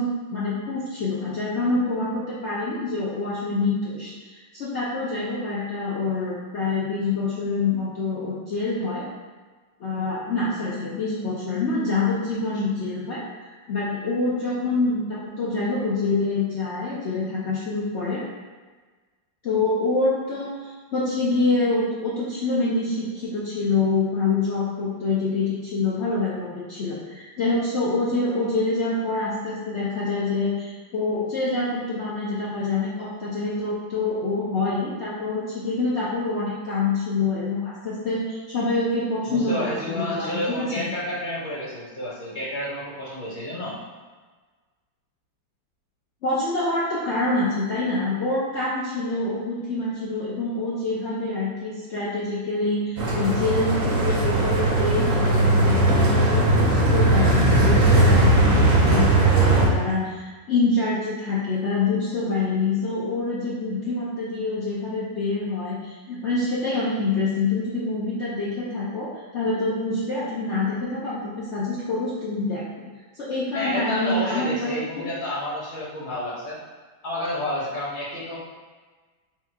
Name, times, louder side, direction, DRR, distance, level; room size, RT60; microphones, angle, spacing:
voice 1, 0.0-9.0 9.8-13.2 13.7-18.2 19.4-40.7 46.2-72.9 73.1-75.1, left 3 dB, 70° left, -8 dB, 0.6 m, -26 dB
voice 2, 39.3-43.8 73.5-76.6 77.0-78.4, left 1 dB, 35° left, -7 dB, 0.9 m, -30 dB
sound 1, 53.0-59.7, right 2 dB, 85° right, 1.7 m, -18 dB
4.4 x 2.4 x 4.5 m, 1.4 s
omnidirectional pair, 2.1 m